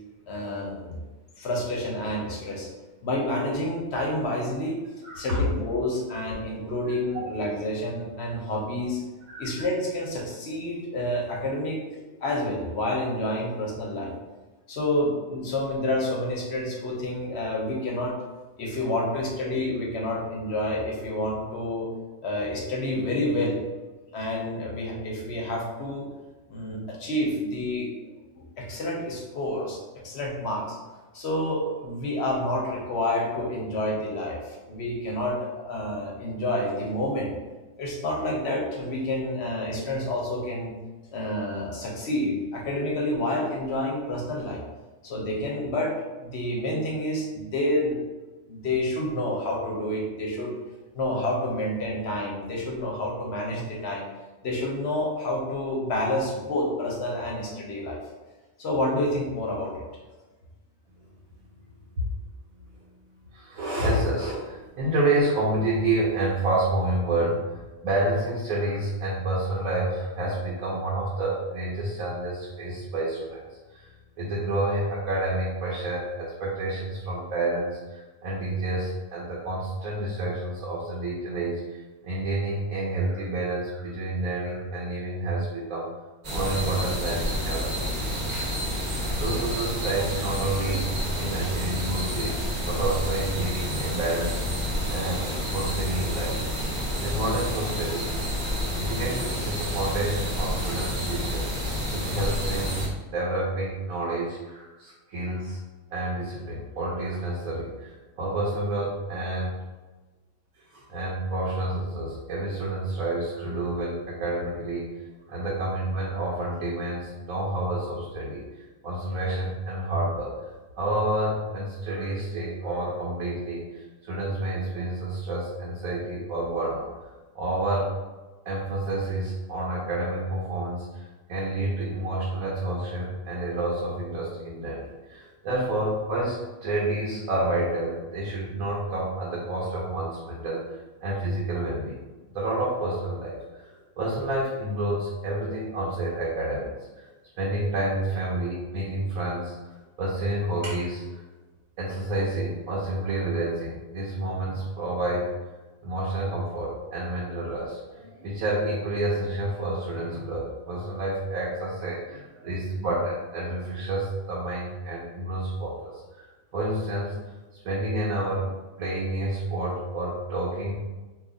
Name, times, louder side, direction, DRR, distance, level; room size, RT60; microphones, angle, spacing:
voice 1, 0.3-1.0 1.4-2.7 3.0-4.8 5.1-9.0 9.4-11.8 12.2-14.1 14.7-18.1 18.6-21.9 22.2-23.6 24.1-26.1 26.5-27.9 28.3-30.8 31.1-37.3 37.8-40.7 41.1-44.6 45.0-48.0 48.5-50.5 50.9-54.0 54.4-58.0 58.6-59.8, left 1 dB, 60° left, -1 dB, 0.8 m, -29 dB
voice 2, 5.0-5.4 9.3-9.5 63.3-67.4 67.8-73.4 73.7-73.9 74.2-85.9 86.3-87.8 89.2-96.4 97.0-98.2 98.8-101.4 101.9-102.8 103.1-105.6 105.9-109.6 110.7-114.9 115.3-120.4 120.8-126.9 127.3-127.9 128.4-142.0 142.3-146.7 147.4-149.5 150.0-151.2 151.8-155.3 155.8-166.3 166.5-167.2 167.5-168.5 168.8-170.8, right 1 dB, 80° right, -5 dB, 1.1 m, -29 dB
sound 1, 86.2-102.9, equal, 35° right, 0.8 m, -29 dB
2.8 x 2.4 x 3.7 m, 1.2 s
omnidirectional pair, 1.4 m